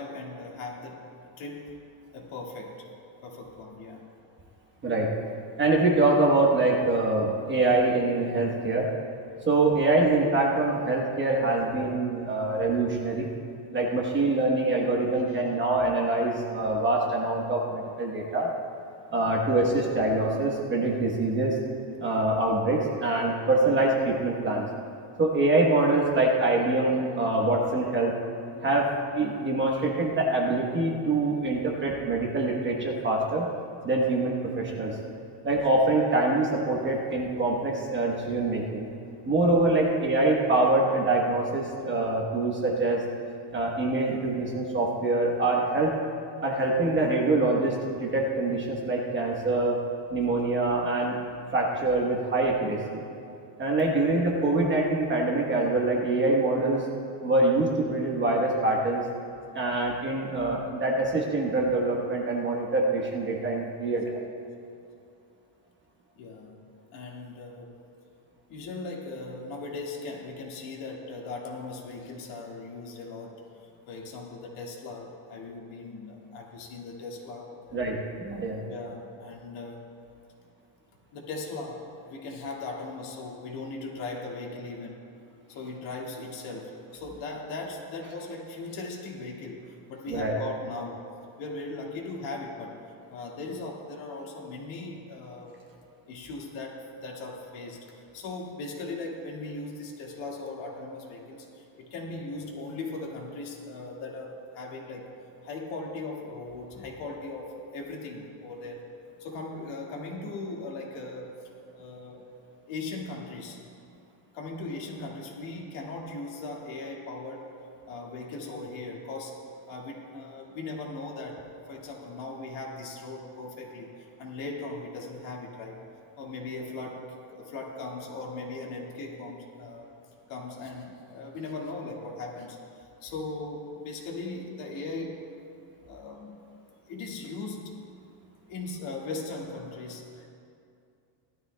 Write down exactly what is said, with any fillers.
and have the trip a perfect, perfect one. Yeah. Right. And if we talk about like uh, A I in healthcare, so A I's impact on healthcare has been uh, revolutionary. Like machine learning algorithm can now analyze a vast amount of medical data uh, to assist diagnosis, predict diseases, uh, outbreaks, and personalize treatment plans. So A I models like I B M uh, Watson Health have de- demonstrated the ability to interpret medical literature faster than human professionals, like offering timely support in complex uh, decision making. Moreover, like A I-powered diagnosis uh, tools such as uh, image recognition software are help are helping the radiologist detect conditions like cancer, pneumonia, and fracture with high accuracy. And like during the COVID nineteen pandemic as well, like A I models were used to predict virus patterns and in uh, that assist in drug development and monitor patient data in real time. Yeah, and uh, usually like uh, nowadays can we can see that uh, the autonomous vehicles are used a lot. For example, the Tesla. Have you been? Have you seen the Tesla? Right. Yeah. Yeah. Yeah, and uh, the Tesla, we can have the autonomous, so we don't need to drive the vehicle even. So it drives itself. So that that's that was like futuristic vehicle, what we have got Right. now. We are very lucky to have it, but uh, there is a, there are also many uh, issues that that are faced. So basically, like when we use these Teslas or autonomous vehicles, it can be used only for the countries uh, that are having like high quality of roads, high quality of everything over there. So com- uh, coming to uh, like uh, uh, Asian countries, coming to Asian countries, we cannot use the A I powered uh, vehicles over here because uh, we uh, we never know that. For example, now we have this road perfectly, and later on it doesn't have it right, or maybe a flood a flood comes, or maybe an earthquake comes uh, comes, and uh, we never know like what happens. So basically, the A I um, it is used in uh, Western countries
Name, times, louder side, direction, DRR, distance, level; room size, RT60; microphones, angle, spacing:
voice 1, 0.0-1.8 2.1-2.8 3.2-4.1 15.3-15.4 28.8-29.0 53.9-54.0 66.2-67.7 68.5-73.4 73.9-77.8 78.6-79.9 81.1-85.0 85.5-91.0 91.4-92.8 93.1-95.6 96.1-97.9 98.1-105.1 105.4-108.9 109.2-111.4 111.7-112.2 112.7-113.6 114.3-117.5 117.9-125.8 126.2-129.9 130.3-135.2 135.8-136.4 136.9-137.8 138.5-140.3, left 3 dB, 75° left, -1 dB, 2.1 m, -39 dB
voice 2, 5.6-8.9 9.5-13.3 13.7-18.5 19.1-21.6 22.0-24.7 25.2-28.1 28.6-33.5 33.8-34.9 35.4-38.9 39.2-43.1 43.5-45.9 46.4-49.8 50.1-51.2 51.5-53.0 53.6-56.8 57.2-59.0 59.5-64.2 77.7-78.6 90.1-90.3, right 2 dB, 25° right, -2 dB, 1.2 m, -25 dB
18.0 x 12.5 x 2.3 m, 2.5 s
cardioid pair, 175°, 50 cm